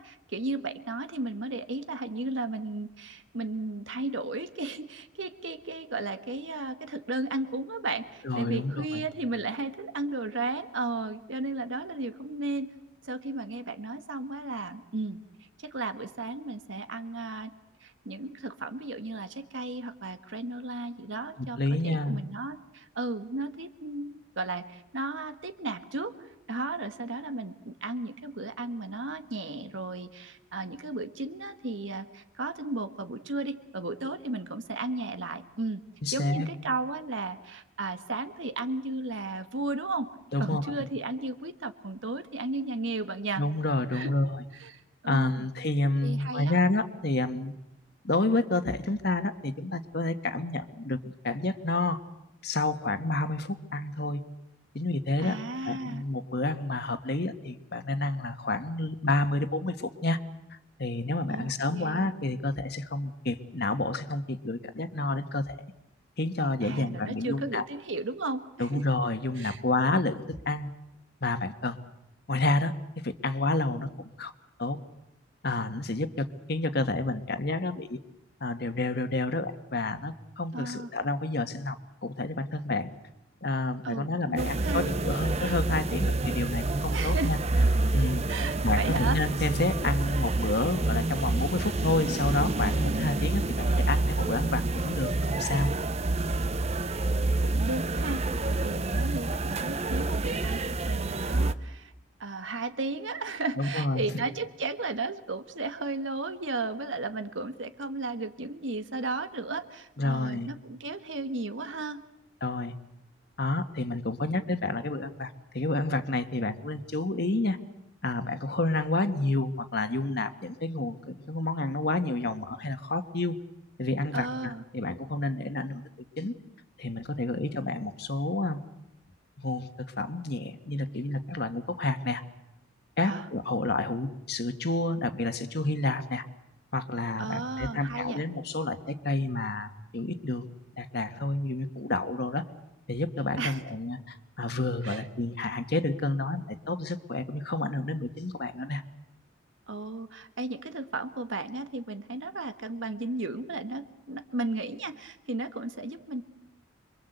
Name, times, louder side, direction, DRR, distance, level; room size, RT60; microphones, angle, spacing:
voice 1, 0.0-12.7 13.0-15.2 15.6-17.5 17.8-35.8 36.1-40.1 40.4-43.4 43.9-44.1 44.5-45.5 46.0-46.6 55.2-56.0 61.3-62.1 66.6-68.9 69.4-69.6 80.5-80.9 83.8-84.9 86.9-87.3 88.3-89.2 97.4-101.9 102.2-112.0 124.1-124.6 133.0-133.2 137.2-138.2 143.4-143.6 144.8-145.0 149.7-156.2, right 2 dB, 80° right, 10 dB, 1.7 m, -34 dB
voice 2, 8.2-9.0 21.6-22.2 36.0-36.5 40.3-40.8 43.4-44.4 45.1-47.5 48.0-52.0 52.4-54.2 54.7-55.4 55.6-60.2 60.5-65.6 66.2-67.6 68.6-70.7 71.2-71.8 72.3-72.8 73.0-74.3 74.6-74.8 75.4-78.0 78.4-81.7 82.0-82.9 83.4-87.4 87.9-88.2 88.6-95.7 103.6-104.0 110.0-110.5 112.4-112.7 113.4-117.6 118.0-123.4 123.8-125.8 126.2-126.3 126.8-128.6 129.4-129.7 130.0-132.2 133.0-136.2 136.7-140.5 140.8-142.4 142.9-148.8, left 2 dB, 55° left, 10 dB, 1.5 m, -29 dB
sound 1, 84.4-101.5, right 2 dB, 35° right, 0.9 m, -28 dB
26.5 x 23.0 x 8.1 m, 0.85 s
head